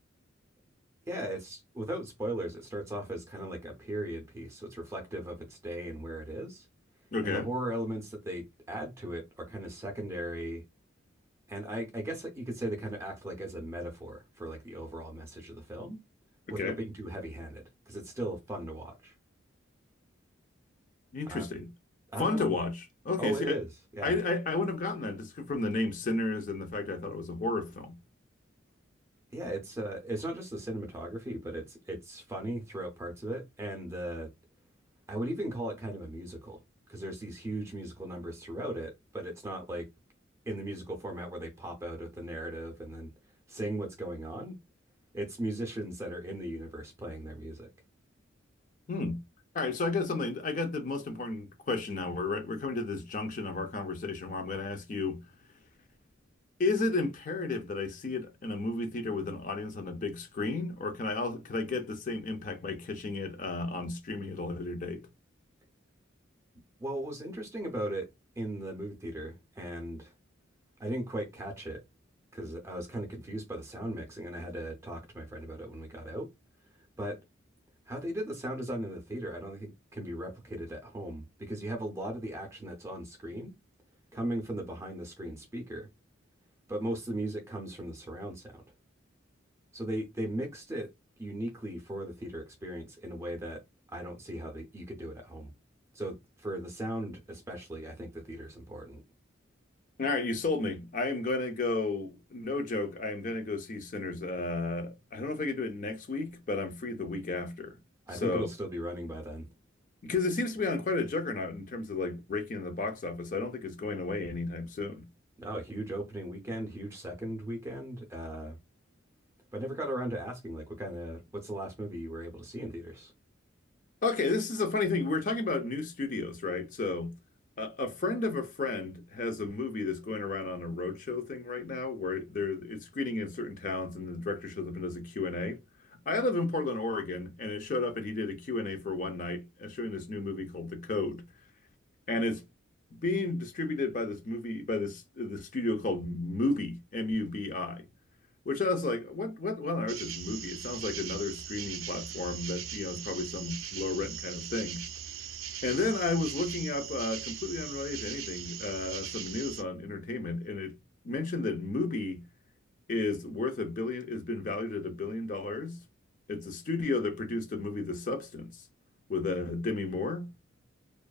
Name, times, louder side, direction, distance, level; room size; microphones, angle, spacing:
voice 1, 1.1-6.7 7.2-10.6 11.5-16.0 16.5-19.1 21.2-21.5 22.1-22.6 23.2-24.1 29.3-34.3 35.1-36.6 36.9-39.9 40.4-43.1 43.5-44.6 45.1-47.7 66.8-68.1 68.4-70.1 70.8-71.8 72.3-76.3 77.0-77.2 77.9-83.5 84.1-85.9 86.7-88.6 89.7-90.9 91.2-93.6 93.9-95.5 95.9-99.0 108.1-109.5 115.4-118.6 119.5-123.1, right 1 dB, 15° right, 0.5 m, -37 dB
voice 2, 7.1-7.5 16.6-16.8 21.1-21.7 22.2-23.6 24.0-28.0 48.9-49.2 49.5-55.2 56.6-65.0 100.0-107.8 108.1-108.5 110.0-115.1 124.0-127.1 127.6-135.6 136.1-141.2 142.1-142.4 142.9-147.8 148.5-154.8 155.6-160.7 161.0-162.2 162.9-165.8 166.3-168.6 169.1-170.3, left 3 dB, 40° left, 0.4 m, -33 dB
sound 1, 149.9-159.6, right 9 dB, 75° right, 0.4 m, -40 dB
2.5 x 2.3 x 2.3 m
head